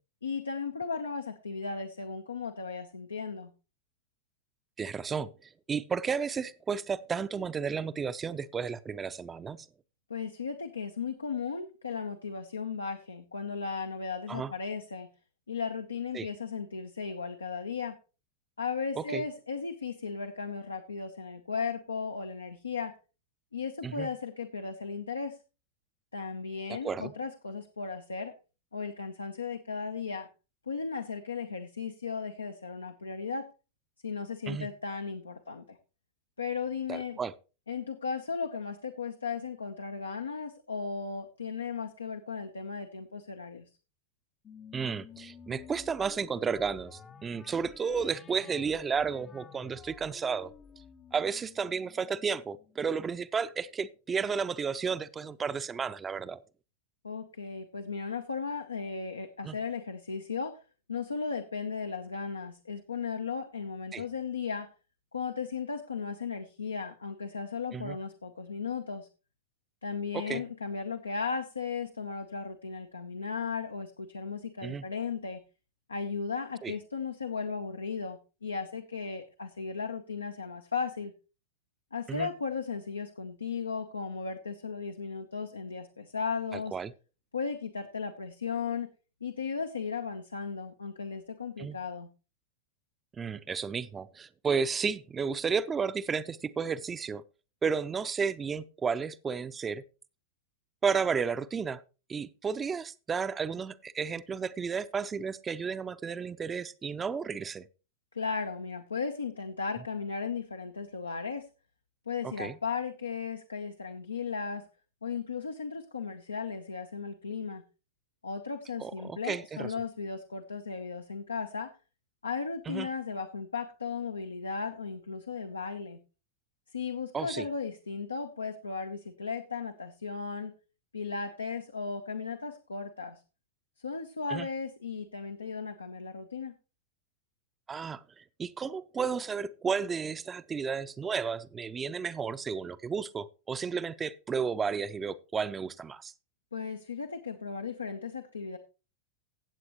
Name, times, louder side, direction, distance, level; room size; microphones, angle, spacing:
voice 1, 0.2-3.5 10.1-15.1 15.5-18.0 18.6-22.9 23.5-25.4 26.1-28.3 28.7-30.3 30.7-33.4 34.0-35.8 36.4-37.2 37.7-43.6 57.0-60.6 60.9-64.7 65.1-69.1 69.8-75.4 75.9-81.1 81.9-86.8 87.3-88.9 89.2-92.1 108.1-111.5 112.1-114.7 115.0-117.6 118.2-121.7 122.2-126.0 126.7-130.5 130.9-133.2 133.8-136.5 146.5-148.6, left 5 dB, 75° left, 0.8 m, -36 dB
voice 2, 4.8-5.3 5.7-9.7 14.3-14.5 16.1-16.3 19.0-19.2 23.8-24.1 26.8-27.1 34.5-34.7 36.9-37.3 44.7-50.5 51.1-56.4 59.4-59.6 63.9-64.0 67.7-68.0 70.1-70.4 74.6-74.8 76.6-76.7 82.1-82.3 86.7-86.9 91.6-91.8 93.2-97.2 97.6-99.8 100.8-101.8 102.1-107.7 112.4-112.6 118.8-119.7 122.7-122.9 127.1-127.5 134.3-134.5 137.7-146.1, right 6 dB, 20° right, 0.6 m, -32 dB
sound 1, 44.4-53.2, left 6 dB, 20° left, 0.7 m, -52 dB
16.5 x 7.7 x 3.0 m
figure-of-eight pair, 90°, 0 cm